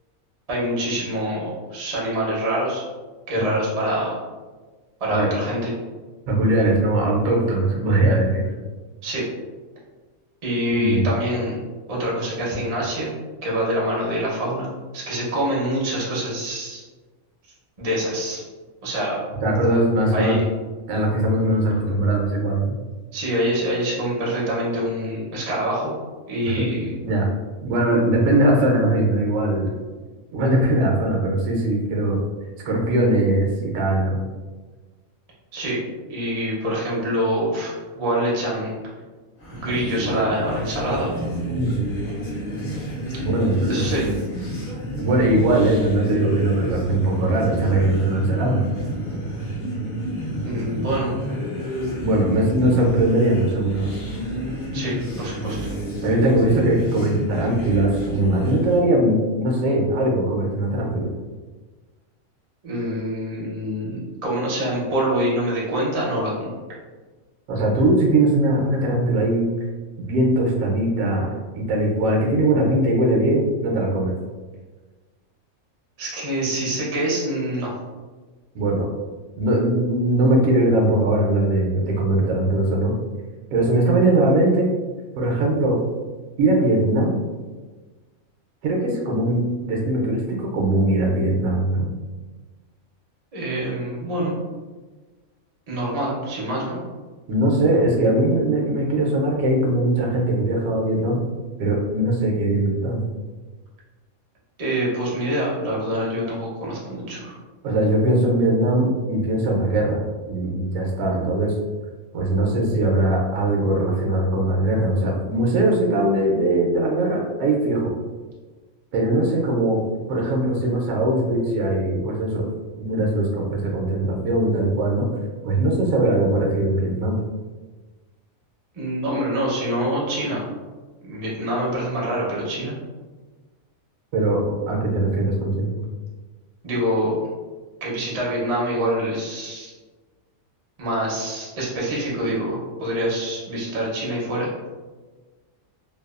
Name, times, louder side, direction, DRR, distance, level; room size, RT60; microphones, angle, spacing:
voice 1, 0.5-2.8 3.3-4.2 5.0-5.7 9.0-9.2 10.4-11.6 11.9-13.1 13.4-14.7 14.9-16.8 17.8-18.4 18.8-19.2 20.1-20.4 23.1-25.9 26.3-26.9 35.5-35.8 36.1-38.7 39.5-41.1 43.7-44.0 50.4-51.1 54.7-55.6 62.6-66.5 76.0-77.7 93.3-94.3 95.7-96.8 104.6-107.3 128.7-130.5 131.0-132.8 134.7-134.8 136.6-137.2 137.8-139.7 140.8-144.5, right 1 dB, 40° right, -5 dB, 0.5 m, -25 dB
voice 2, 6.3-8.5 10.7-11.1 19.4-20.3 20.9-22.7 26.4-27.3 27.6-29.7 30.3-32.2 32.6-34.2 41.5-41.7 43.2-44.0 45.0-48.7 52.0-53.9 56.0-61.1 67.5-69.5 70.0-74.1 78.5-78.9 79.4-82.9 83.5-84.7 85.2-85.8 86.4-87.2 88.6-90.2 90.5-91.9 97.3-101.2 101.6-103.0 107.6-111.5 112.1-117.9 118.9-122.5 122.8-125.1 125.4-127.2 134.1-135.8, right 1 dB, 75° right, -1 dB, 0.9 m, -20 dB
sound 1, 39.4-58.9, equal, 55° left, 0.6 m, -30 dB
2.6 x 2.2 x 2.3 m, 1.3 s
omnidirectional pair, 1.5 m